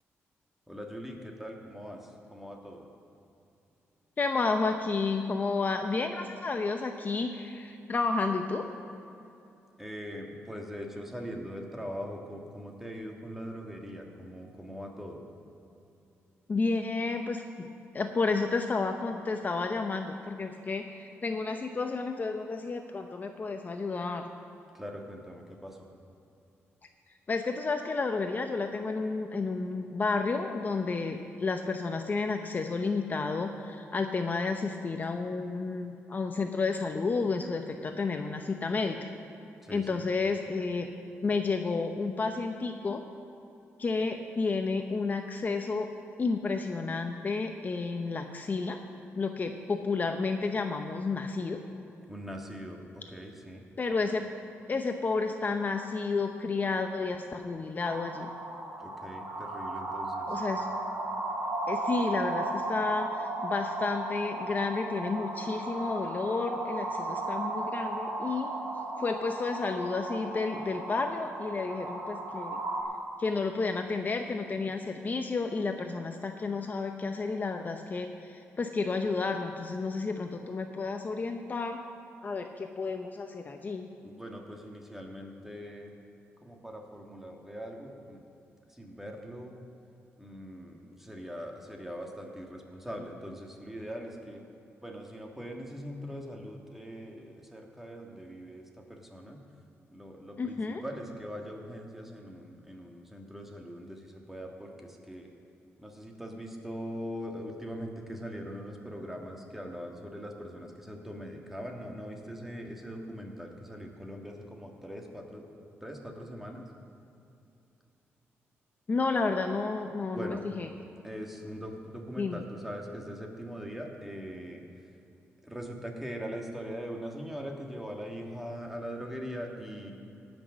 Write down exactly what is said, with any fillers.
Hola Julie, ¿qué tal? ¿Cómo vas? ¿Cómo va todo? ¿Qué más, Joaquín? ¿Cómo va? Bien, gracias a Dios, aquí trabajando. ¿Y tú? Eh, pues de hecho saliendo del trabajo, ¿cómo, cómo te ha ido con la droguería? ¿Cómo, cómo va todo? Bien, pues eh, por eso te estaba, con- te estaba llamando, porque es que tengo una situación, entonces no sé si de pronto me puedes ayudar. Claro, cuéntame qué pasó. Ves que tú sabes que la droguería yo la tengo en un, en un barrio donde las personas tienen acceso limitado al tema de asistir a un, a un centro de salud o en su defecto a tener una cita médica. Sí, sí. Entonces, eh, me llegó un pacientico que tiene un acceso impresionante en la axila, lo que popularmente llamamos nacido, Un nacido, ok, sí. pero ese, ese pobre está nacido, criado y hasta jubilado allí. Ok, terrible O entonces. sea, es, eh, sí, la verdad es que está bastante grande, tiene muchísimo dolor, el acceso está muy grande y fue el puesto de salud así del, del barrio y le dijeron pues que que no lo podían atender, que no tenían servicio y la persona está que no sabe qué hacer y la verdad es que pues quiero ayudarlo. Entonces no sé si de pronto tú me puedas orientar a ver qué podemos hacer allí. Bueno, pues inicialmente, como para formularle algo, mm, sin verlo, mm, sería, sería bastante irresponsable. Entonces, lo ideal es que, bueno, si no puede en ese centro de salud eh, cerca de donde vive esta persona, lo, lo Ujú. principal es que vaya a urgencias en un, en un centro de salud donde sí se pueda, porque es que, no sé si tú has visto últimamente que salieron unos programas que hablaban sobre las personas que se automedicaban. ¿No, no viste ese, ese documental que salió en Colombia hace como tres, cuatro, tres, cuatro semanas? No, la verdad no, no, no me Bueno, fijé. es un doc- documental, Dime. tú sabes que es de séptimo día. Eh, resulta que era la historia de una señora que llevó a la hija a la droguería y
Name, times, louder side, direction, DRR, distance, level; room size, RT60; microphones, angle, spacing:
voice 1, 0.7-2.8 9.8-15.2 24.7-25.9 39.6-40.1 52.1-53.7 58.8-60.3 84.0-85.9 86.4-88.2 88.7-89.5 90.2-94.4 94.8-98.6 98.9-99.4 99.9-105.3 105.8-115.4 115.8-116.7 120.1-120.4 121.0-124.6 125.4-129.9, equal, 5° right, 1 dB, 1.7 m, -41 dB
voice 2, 4.2-8.6 16.5-24.3 27.3-39.1 39.7-40.9 41.2-43.0 43.8-45.9 46.2-48.8 49.1-51.6 53.8-54.3 54.7-58.3 60.3-60.7 61.7-68.5 69.0-72.6 73.2-81.8 82.2-83.9 100.4-100.8 118.9-120.7 122.2-122.4, left 4 dB, 35° left, 5 dB, 0.7 m, -31 dB
sound 1, 57.8-72.8, right 2 dB, 70° right, 2.5 m, -35 dB
18.0 x 6.2 x 6.3 m, 2.8 s
cardioid pair, 90°, 5 cm